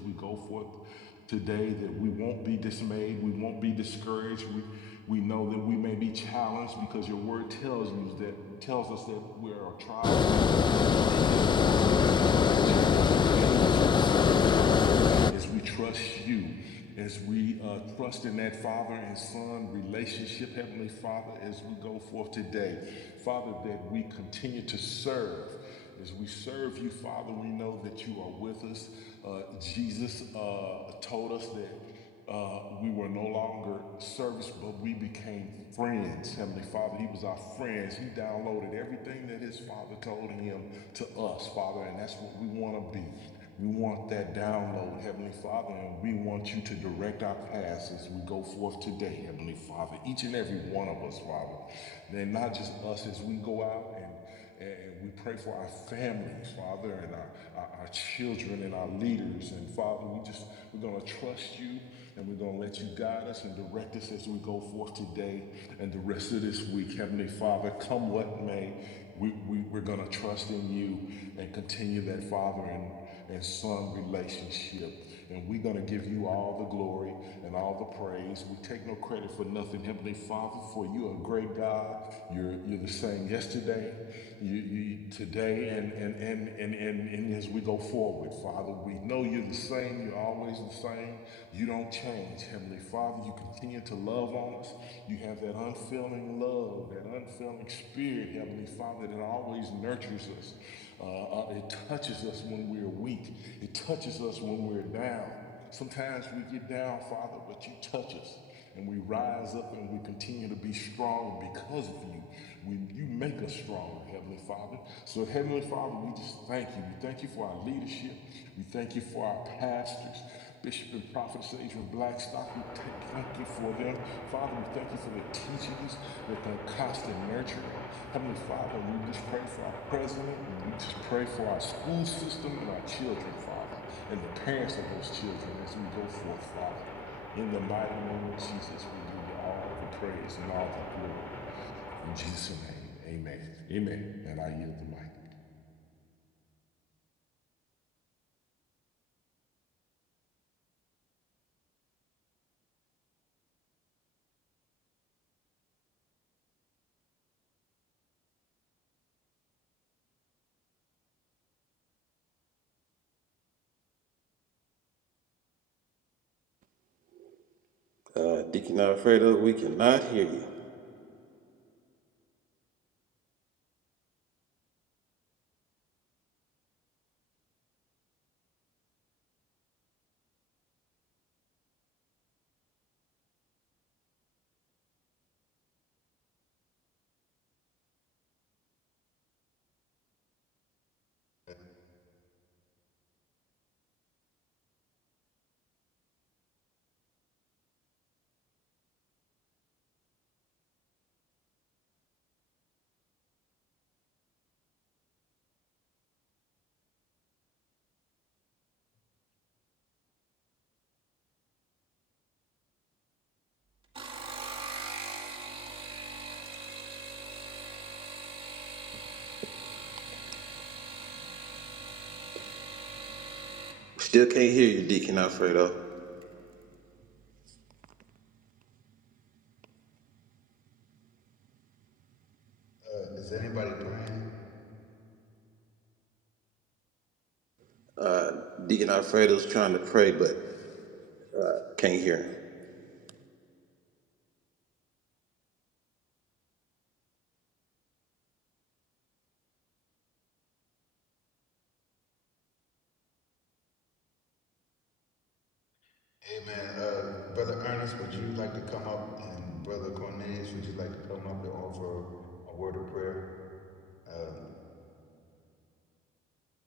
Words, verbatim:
We go forth today that we won't be dismayed, we won't be discouraged. We, we know that we may be challenged because your word tells you that tells us that we're a trial. As we trust you, as we uh, trust in that Father and Son relationship, Heavenly Father, as we go forth today, Father, that we continue to serve. As we serve you, Father, we know that you are with us. Uh, Jesus uh, told us that uh, we were no longer servants, but we became friends. Heavenly Father, he was our friends. He downloaded everything that his Father told him to us, Father, and that's what we want to be. We want that download, Heavenly Father, and we want you to direct our paths as we go forth today, Heavenly Father. Each and every one of us, Father. Then not just us as we go out and And we pray for our families, Father, and our, our, our children and our leaders. And Father, we just, we're going to trust you, and we're going to let you guide us and direct us as we go forth today and the rest of this week. Heavenly Father, come what may, we, we, we're going to trust in you and continue that Father and, and Son relationship. And we're going to give you all the glory and all the praise. We take no credit for nothing, Heavenly Father, for you are a great God. You're, you're the same yesterday, you, you, today, and, and, and, and, and, and as we go forward, Father, we know you're the same. You're always the same. You don't change, Heavenly Father. You continue to love on us. You have that unfailing love, that unfailing spirit, Heavenly Father, that always nurtures us. Uh, uh, it touches us when we're weak. It touches us when we're down. Sometimes we get down, Father, but you touch us. And we rise up and we continue to be strong because of you. We, you make us stronger, Heavenly Father. So, Heavenly Father, we just thank you. We thank you for our leadership. We thank you for our pastors, Bishop and Prophetess Adrian Blackstock. We thank you for them. Father, we thank you for the teachings that they constant nurture. Heavenly Father, we just pray for our president, and we just pray for our school system and our children, Father, and the parents of those children as we go forth, Father. In the mighty name of Jesus, we give you all the praise and all the glory. In Jesus' name, amen. Amen. And I yield the mic. Uh, Deacon Alfredo, we cannot hear you. Still can't hear you, Deacon Alfredo. Uh, is anybody praying? Uh, Deacon Alfredo's trying to pray, but uh, can't hear him. Amen. Uh, Brother Ernest, would you like to come up? And Brother Cornelius, would you like to come up and offer a word of prayer? Uh,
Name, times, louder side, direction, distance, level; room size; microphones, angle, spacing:
voice 1, 0.0-43.3 43.6-105.4 105.7-141.7 142.0-145.1, left 8 dB, 75° left, 1.2 m, -36 dB
Water, 10.0-15.3, left 6 dB, 25° left, 0.4 m, -23 dB
sound 1, 122.5-142.3, left 1 dB, 10° left, 4.8 m, -43 dB
voice 2, 168.1-170.5 224.0-225.8 238.0-240.4 241.3-242.4, right 9 dB, 55° right, 0.7 m, -25 dB
sound 2, 213.8-223.8 225.0-225.5 225.9-226.3 226.6-226.7, right 3 dB, 30° right, 2.1 m, -41 dB
voice 3, 232.8-234.3 256.2-262.0 262.5-263.2 264.1-264.4, left 4 dB, 45° left, 3.2 m, -37 dB
17.0 x 16.5 x 9.4 m
cardioid pair, 110°, 17 cm